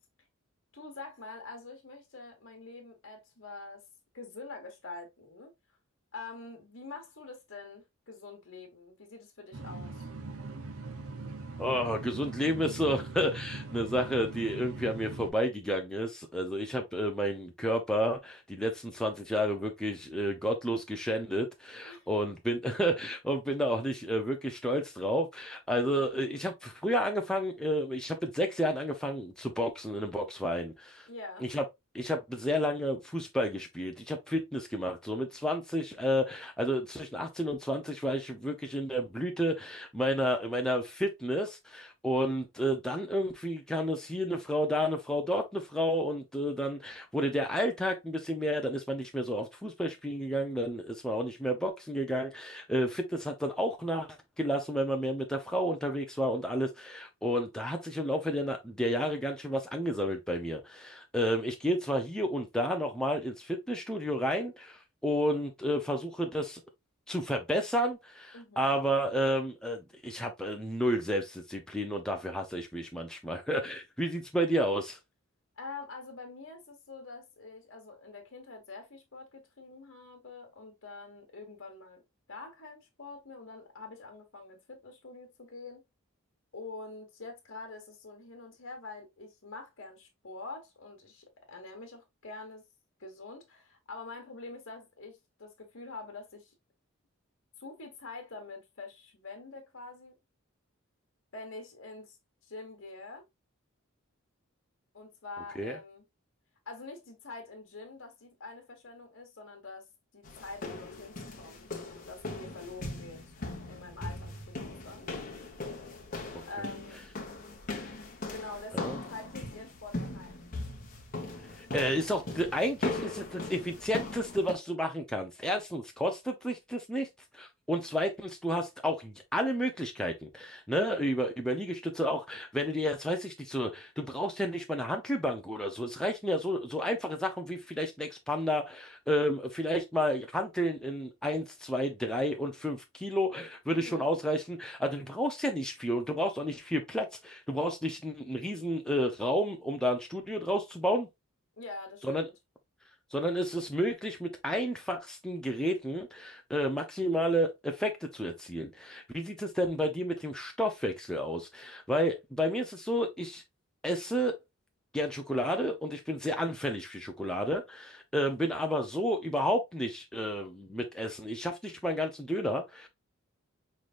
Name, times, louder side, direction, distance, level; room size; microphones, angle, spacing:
voice 1, 0.7-3.8 4.1-5.5 6.1-10.1 21.8-22.1 25.7-26.1 31.1-31.5 68.3-68.8 75.6-82.0 82.3-85.8 86.5-92.6 93.0-96.5 97.6-100.1 101.3-102.2 102.4-103.2 104.9-106.1 106.6-109.9 110.1-111.7 112.1-113.2 113.7-115.1 116.5-117.0 118.3-120.6 143.7-144.1 151.6-152.3, left 3 dB, 60° left, 1.4 m, -45 dB
sound 1, 9.5-15.3, right 3 dB, 85° right, 0.9 m, -41 dB
voice 2, 11.6-31.1 31.4-31.6 31.9-54.1 54.4-66.6 67.1-75.0 105.6-105.8 118.7-119.0 121.6-127.1 127.3-151.1 152.0-152.2 153.1-163.4 163.8-164.4 164.9-172.9, equal, 5° left, 0.6 m, -31 dB
sound 2, 110.2-124.5, left 2 dB, 40° left, 1.1 m, -39 dB
5.7 x 3.3 x 2.5 m
head